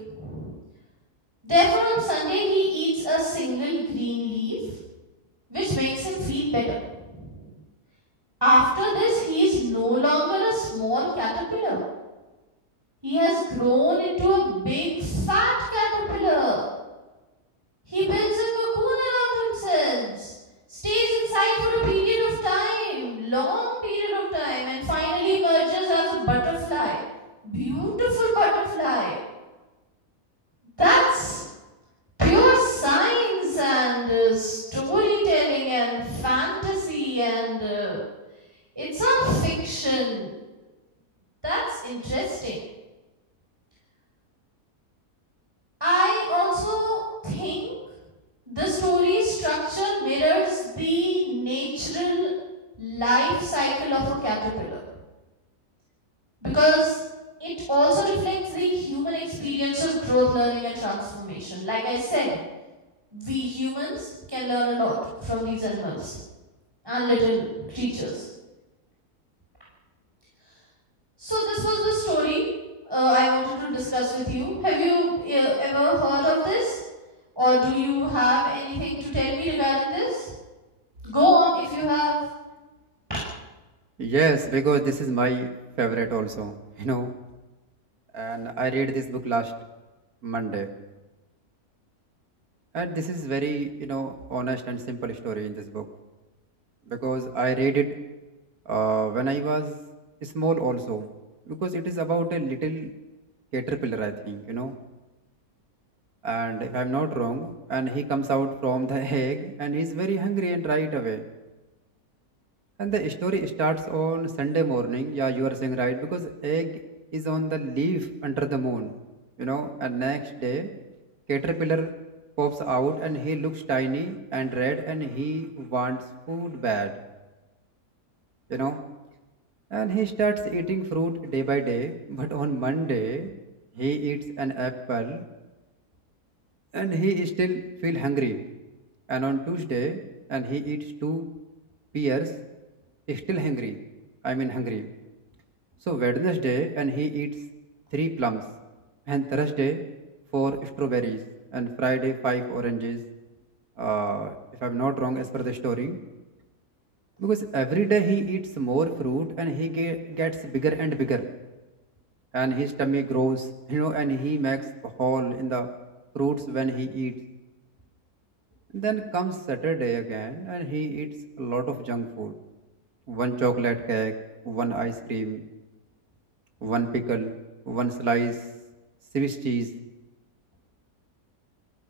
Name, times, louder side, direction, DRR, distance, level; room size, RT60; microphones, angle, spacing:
voice 1, 0.1-0.5 1.4-4.8 5.5-6.6 7.1-7.3 8.4-11.8 13.0-16.7 17.9-20.3 20.7-27.0 27.4-29.2 30.8-31.4 32.2-38.0 38.8-40.3 41.4-42.6 45.8-47.8 48.5-52.3 52.8-54.8 56.4-57.0 57.4-62.4 63.1-64.9 65.2-66.2 66.9-68.2 71.2-72.4 72.8-76.8 77.4-80.3 81.0-82.2 83.1-83.2, equal, 15° right, -4 dB, 5.3 m, -23 dB
voice 2, 84.0-87.1 88.1-89.5 90.2-90.7 92.7-95.9 96.9-97.9 98.7-99.8 100.2-101.1 101.5-102.9 103.5-104.7 106.2-111.2 112.8-116.7 117.1-118.9 119.4-120.7 121.3-121.9 122.4-126.9 128.5-128.8 129.7-133.3 133.8-135.2 136.7-138.4 139.1-140.0 140.3-141.2 141.9-142.3 143.1-143.8 144.2-144.9 145.9-147.3 147.9-148.4 149.1-149.8 150.3-151.2 151.5-153.0 153.8-154.4 154.6-156.0 157.2-161.3 162.3-164.6 165.0-165.7 166.1-167.1 168.7-171.1 171.4-172.3 173.1-174.1 174.5-175.4 176.6-177.4 177.7-178.4 179.1-179.7, right 3 dB, 75° right, 6 dB, 2.3 m, -27 dB
27.0 x 16.5 x 5.7 m, 1.1 s
omnidirectional pair, 1.6 m